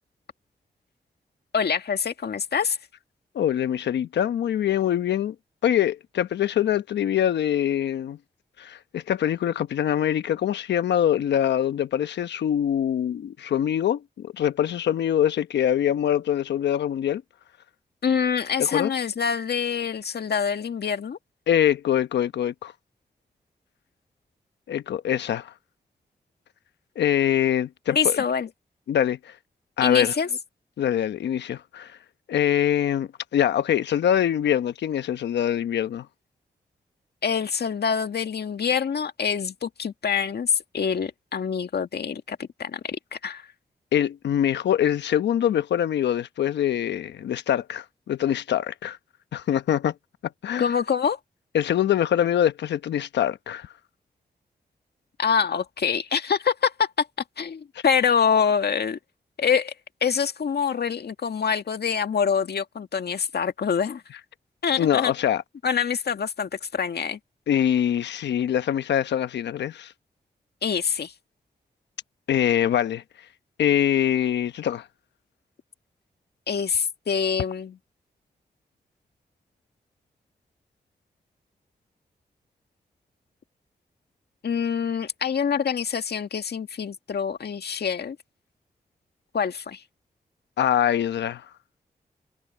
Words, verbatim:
Hola José, ¿cómo estás? Hola, mi Sarita. Muy bien, muy bien. Oye, ¿te apetece una trivia de esta película Capitán América? ¿Cómo se llama? Do- La donde aparece su, su amigo. Reaparece su amigo ese que había muerto en la Segunda Guerra Mundial. Mm, ¿Te esa no es acuerdas? la del Soldado del Invierno. Eco, eco, eco, eco. Eco, esa. Eh, te pu- Listo, vale. dale, a ver, ¿Inicias? dale, dale, inicio. Eh, ya, ok, Soldado del Invierno. ¿Quién es el Soldado del Invierno? El Soldado del Invierno es Bucky Barnes, el amigo del Capitán América. El mejor, el segundo mejor amigo después de, de Stark, de Tony Stark. ¿Cómo, cómo? El segundo mejor amigo después de Tony Stark. Ah, ok. Pero eh, eh, eso es como, rel- como algo de amor-odio con Tony Stark, o sea. No, o sea, Una amistad bastante extraña, ¿eh? y si las amistades son así, ¿no crees? Y sí. Eh, vale. Eh, te toca. Este. Mm, hay una organización que se infiltró en Shell. ¿Cuál fue? Hydra.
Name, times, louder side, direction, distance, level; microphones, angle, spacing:
voice 1, 1.5-2.8 18.0-21.2 27.9-28.5 29.8-30.3 37.2-43.5 50.6-51.2 55.2-57.1 57.4-59.0 59.4-59.7 60.0-64.0 64.6-65.1 65.6-67.2 70.6-71.1 76.5-77.8 84.4-88.2 89.3-89.8, left 6 dB, 70° left, 1.9 m, -25 dB
voice 2, 3.3-5.3 5.6-8.2 8.6-17.2 18.7-18.9 21.5-22.7 24.7-25.5 27.0-28.1 28.9-29.3 29.8-30.1 30.8-31.9 32.3-36.1 43.9-49.0 49.3-49.9 50.4-50.7 51.5-53.7 64.8-65.4 67.5-69.9 72.3-73.0 73.6-74.8 90.6-91.4, left 10 dB, 85° left, 1.0 m, -24 dB
supercardioid pair, 40°, 18 cm